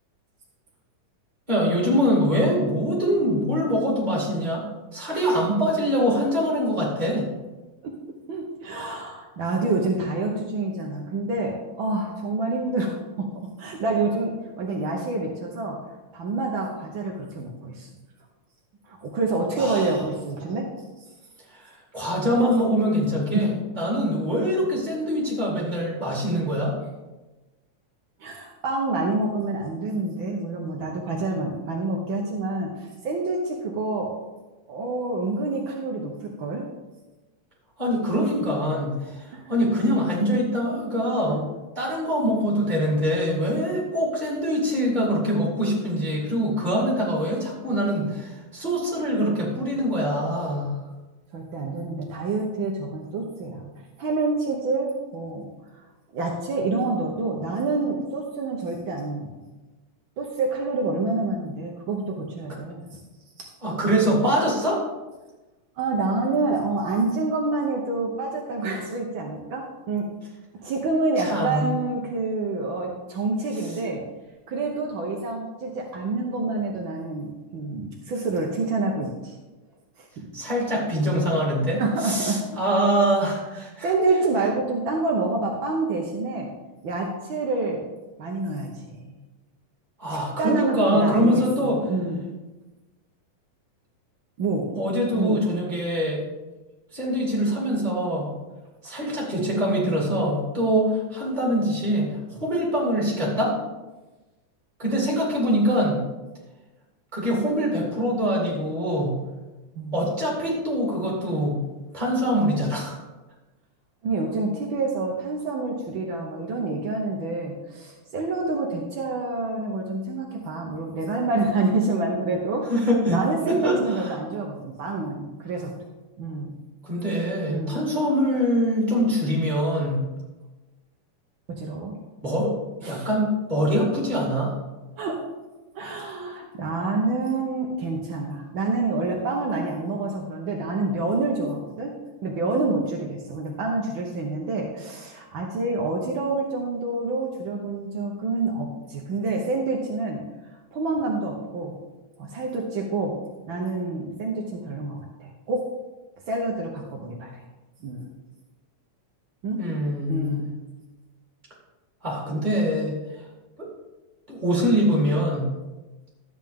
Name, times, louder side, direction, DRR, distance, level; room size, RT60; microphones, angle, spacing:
voice 1, 1.5-4.6 4.9-7.3 19.5-19.9 21.5-26.7 37.8-41.4 41.7-50.7 63.6-64.8 71.2-71.8 80.3-83.9 90.0-91.8 94.7-96.2 96.9-98.3 98.8-103.5 104.8-106.0 107.1-109.1 109.9-111.6 111.9-113.0 122.7-123.2 123.5-124.2 126.8-130.0 132.2-132.5 132.8-134.5 159.6-160.5 162.0-162.9 163.6-163.7 164.3-165.5, equal, 15° right, -5 dB, 3.3 m, -24 dB
voice 2, 8.3-15.8 16.1-17.9 18.9-20.7 23.3-23.5 28.2-34.2 34.7-36.6 39.3-39.5 41.3-41.5 50.3-50.7 51.3-53.7 54.0-55.5 56.1-59.3 60.2-63.0 63.4-63.5 65.8-70.1 70.6-74.0 74.5-79.3 80.0-80.3 81.8-82.4 83.8-86.5 86.8-87.9 88.2-89.2 90.1-92.2 94.4-94.7 95.1-95.4 109.7-109.9 114.0-122.7 123.1-125.7 126.2-126.6 127.5-127.8 131.5-132.0 132.8-133.1 135.0-135.2 135.7-141.9 142.2-150.2 150.7-151.8 152.2-153.2 153.5-155.6 156.3-157.3 157.8-158.1 159.4-159.6 160.1-160.5, right 3 dB, 75° right, -1 dB, 1.1 m, -27 dB
12.5 x 9.1 x 3.6 m, 1.1 s
omnidirectional pair, 3.8 m